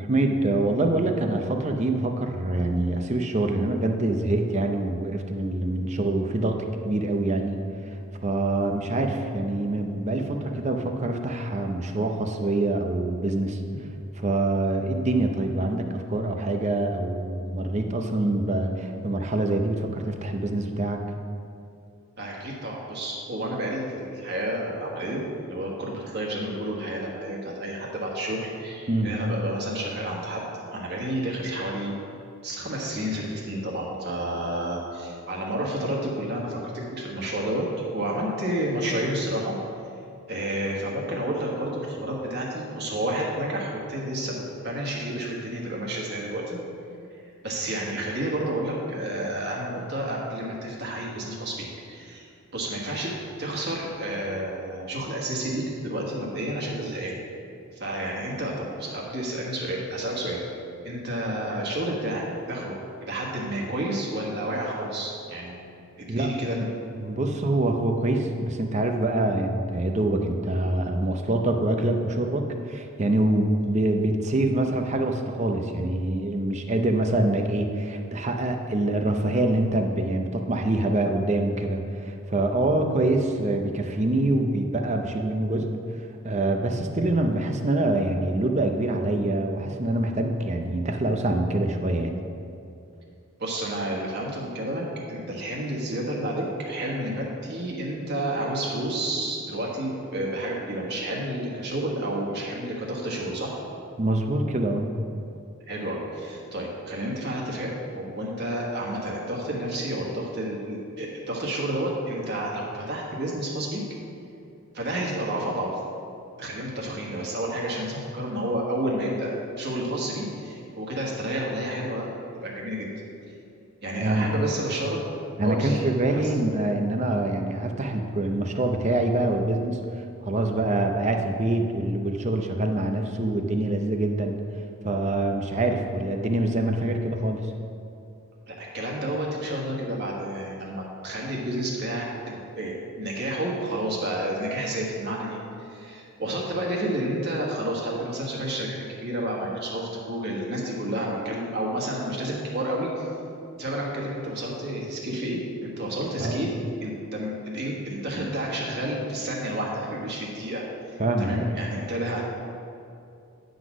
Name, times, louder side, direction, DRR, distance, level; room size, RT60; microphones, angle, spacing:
voice 1, 0.0-7.6 8.2-13.6 14.2-21.0 28.9-29.1 66.1-66.3 67.0-85.7 86.2-92.2 104.0-104.9 124.0-124.3 125.4-134.3 134.8-137.5 156.2-156.4 161.0-161.6, right 2 dB, 35° right, 4 dB, 0.5 m, -25 dB
voice 2, 22.2-30.4 30.7-31.9 32.4-37.7 37.9-39.6 40.3-46.6 47.4-52.2 52.5-53.1 53.4-57.1 57.8-60.4 60.8-65.6 66.0-66.7 93.4-103.6 105.7-107.7 107.9-113.8 114.7-115.8 116.4-122.1 122.4-122.9 123.8-125.0 125.4-125.8 126.1-126.3 138.5-153.1 153.6-162.2, right 1 dB, 50° right, -3 dB, 1.4 m, -30 dB
9.4 x 4.0 x 6.1 m, 2.6 s
head